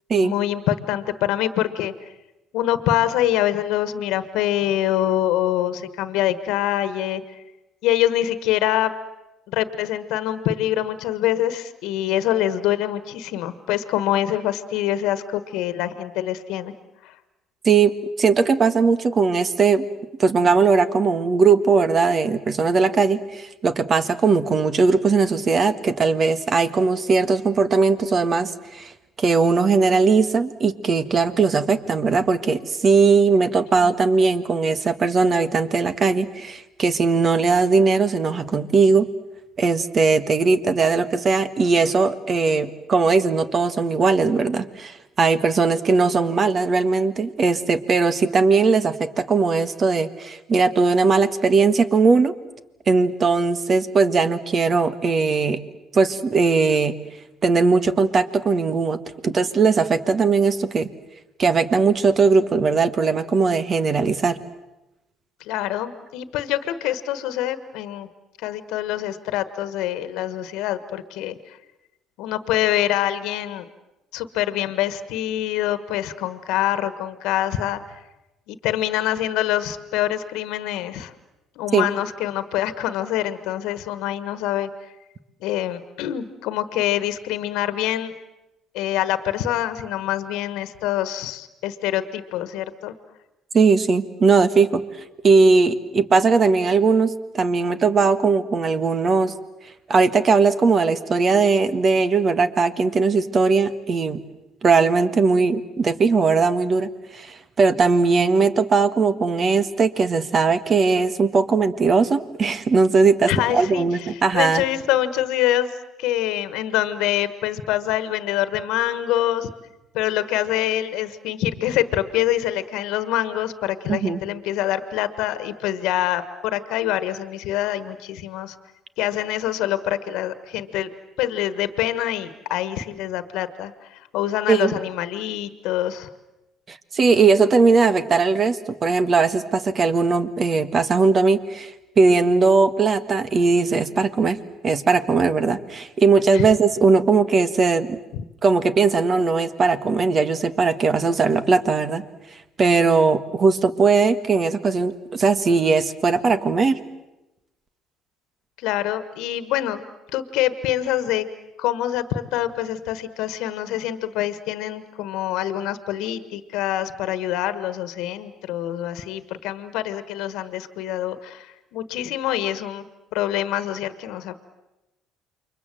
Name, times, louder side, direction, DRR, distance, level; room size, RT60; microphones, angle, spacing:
voice 1, 0.2-1.9 2.5-7.2 7.8-8.9 9.5-16.7 17.0-17.1 33.8-33.9 65.4-68.1 68.4-71.6 72.2-73.7 74.1-77.8 78.5-81.1 81.6-84.7 85.4-88.1 88.7-92.9 113.3-115.7 116.0-119.5 119.9-128.5 129.0-130.9 131.2-133.7 134.1-136.1 146.3-146.4 148.1-148.2 158.6-159.8 160.1-161.2 161.6-172.8 173.1-174.3, left 12 dB, 75° left, 13 dB, 1.4 m, -25 dB
voice 2, 17.7-19.9 20.2-28.9 29.2-39.1 39.6-52.3 52.9-55.6 55.9-57.0 57.4-60.9 61.4-64.4 81.7-81.9 93.5-94.8 95.2-99.3 99.9-104.2 104.6-114.6 123.9-124.2 134.5-134.7 136.7-141.7 142.0-144.4 144.6-148.0 148.4-152.0 152.6-156.8, right 4 dB, 40° right, 12 dB, 1.7 m, -19 dB
29.0 x 23.5 x 7.7 m, 0.98 s
supercardioid pair, 70°, 0 cm